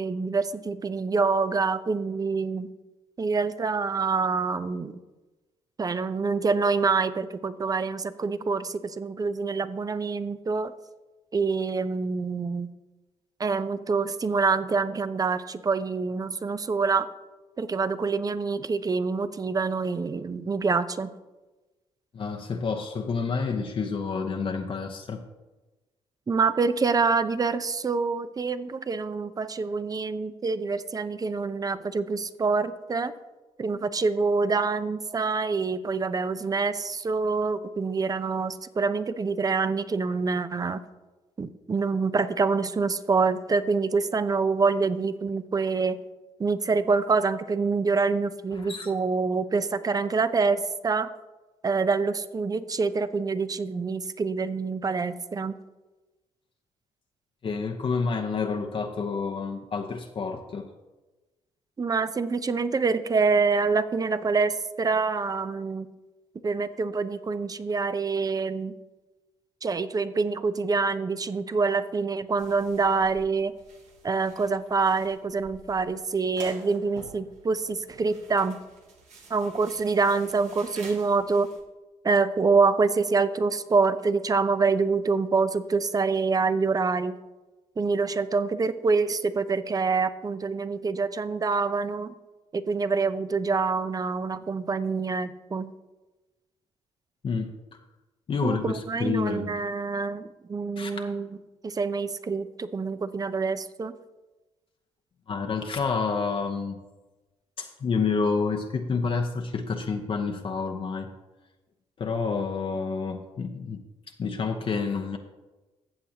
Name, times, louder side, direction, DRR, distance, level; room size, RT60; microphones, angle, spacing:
voice 1, 0.0-2.7 3.2-5.0 5.8-10.7 11.3-12.7 13.4-17.1 17.6-21.1 26.3-33.1 33.6-40.8 41.4-46.0 46.4-51.1 51.6-55.5 61.8-65.9 66.4-68.7 69.6-73.5 74.0-78.6 79.3-81.5 82.0-87.1 87.8-92.1 92.5-95.7 98.4-101.3 101.6-103.9, right 4 dB, 30° right, 13 dB, 0.7 m, -26 dB
voice 2, 22.1-25.2 48.5-48.9 57.4-60.7 97.2-97.5 98.3-99.6 100.8-100.9 105.3-106.8 107.6-111.1 112.0-113.8 114.2-115.2, left 5 dB, 50° left, 3 dB, 0.9 m, -29 dB
sound 1, 72.4-81.6, right 3 dB, 75° right, 1.7 m, -49 dB
14.5 x 7.7 x 2.9 m, 1.1 s
supercardioid pair, 65°, 12 cm